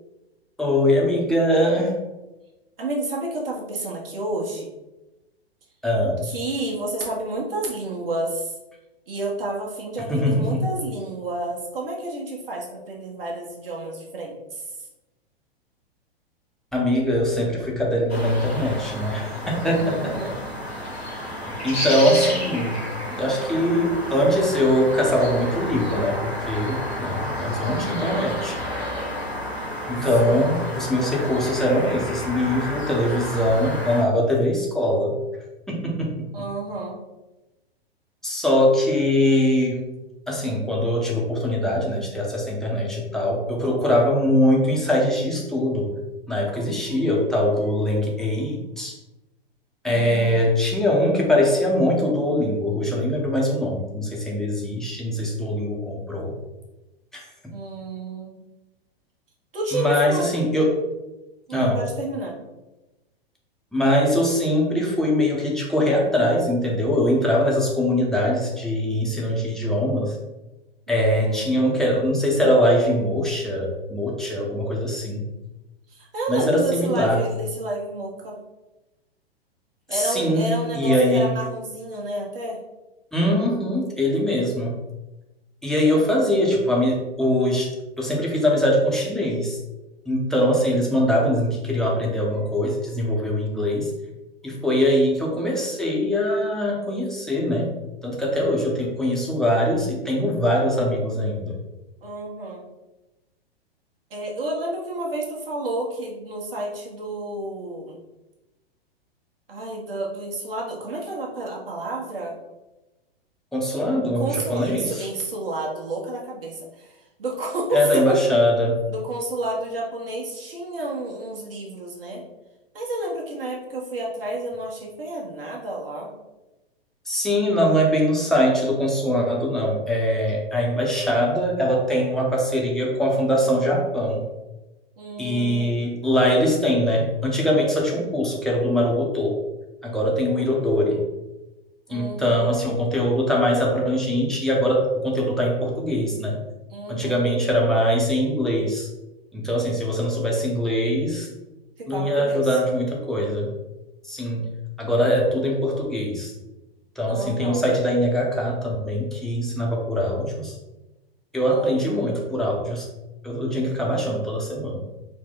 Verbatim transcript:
Oi, amiga. Amigo, sabe o que eu tava pensando aqui hoje? Ah, Que você sabe muitas línguas e eu tava a fim de aprender muitas línguas. Como é que a gente faz para aprender vários idiomas diferentes? amiga, eu sempre fui cadelinha da internet, né? Então, assim, eu acho que antes eu caçava muito livro, né? Porque, né, antes eu não tinha internet. Então, os meus recursos eram esses: livro, televisão, amava T V escola. Uhum. Só que, assim, quando eu tive a oportunidade, né, de ter acesso à internet e tal, eu procurava muito em sites de estudo. Na época existia o tal do Link oito. É, tinha um que parecia muito o Duolingo, hoje eu nem lembro mais o nome. Não sei se ainda existe, não sei se o Duolingo comprou. Hum. Tu tinha me Mas, falado. assim, eu. Não, pode Ah, terminar. mas eu sempre fui meio que de correr atrás, entendeu? Eu entrava nessas comunidades de ensino de idiomas. É, tinha um que era, não sei se era Live Mocha, Mocha, alguma coisa assim. Eu Mas era lembro desse live, similar. desse live Mocha. Era um, era um Sim, e negócio que era aí. marronzinho, né? Até. Uhum, ele mesmo. E aí eu fazia, tipo, ami- os, eu sempre fiz amizade com chinês. Então, assim, eles mandavam dizendo que queriam aprender alguma coisa, desenvolver o inglês. E foi aí que eu comecei a conhecer, né? Tanto que até hoje eu tenho, conheço vários e tenho vários amigos ainda. Uhum. É, eu lembro que uma vez tu falou que no site do Ai, do, do insulado. Como é que é a, pa- a palavra? Consulado Consul, insu, japonês? insulado, louca da cabeça. Do É da consul, embaixada. do consulado japonês tinha um- uns livros, né? Mas eu lembro que na época que eu fui atrás eu não achei foi nada lá. Sim, não é bem no site do consulado, não. É, a embaixada, ela tem uma parceria com a Fundação Japão. Hum, E lá eles têm, né? Antigamente só tinha um curso, que era o do Marugoto. Agora tem o Irodori. Então, assim, o uhum, conteúdo tá mais abrangente e agora o conteúdo tá em português, né? uhum. Antigamente era mais em inglês. Então, assim, se você não soubesse inglês, não Ficava por ia ajudar isso. de muita coisa. Sim, agora é tudo em português. Então, assim, tem um Uhum, site da N H K também que ensinava por áudios. Eu aprendi uhum. muito por áudios. Eu, eu tinha que ficar baixando toda semana.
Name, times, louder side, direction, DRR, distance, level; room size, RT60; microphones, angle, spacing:
voice 1, 0.6-2.0 5.8-6.2 10.1-10.6 16.7-20.3 21.1-21.2 21.6-28.6 29.9-35.2 35.7-36.3 38.2-39.8 40.3-45.9 46.3-49.0 49.8-56.3 57.1-57.5 59.7-60.8 61.5-61.8 63.7-70.2 70.9-75.3 76.3-77.2 79.9-81.3 83.1-84.8 85.6-89.6 90.1-93.9 94.4-97.7 98.0-101.6 113.5-115.0 117.7-118.8 127.1-134.2 135.2-139.4 139.8-141.0 141.9-146.4 146.9-148.9 149.3-151.3 151.9-153.5 154.0-156.3 157.0-160.6 161.3-162.9 163.2-164.8, equal, ahead, -3 dB, 0.6 m, -22 dB
voice 2, 2.8-4.7 6.2-8.5 9.1-14.9 19.7-20.4 27.6-28.3 30.2-30.6 36.3-37.0 49.9-50.5 57.5-58.4 59.5-60.3 61.5-62.4 70.9-71.5 75.9-78.3 79.9-82.6 85.8-86.3 102.0-102.7 104.1-108.0 109.5-112.4 114.1-118.2 118.9-122.2 122.7-126.1 135.0-135.8 141.9-142.5 146.7-147.2 151.8-152.5 157.1-157.7 161.5-162.1, right 2 dB, 65° right, -2 dB, 1.2 m, -30 dB
sound 1, 18.1-34.0, left 1 dB, 90° left, 1.2 m, -31 dB
4.1 x 2.1 x 3.6 m, 1.0 s
figure-of-eight pair, 105°, 31 cm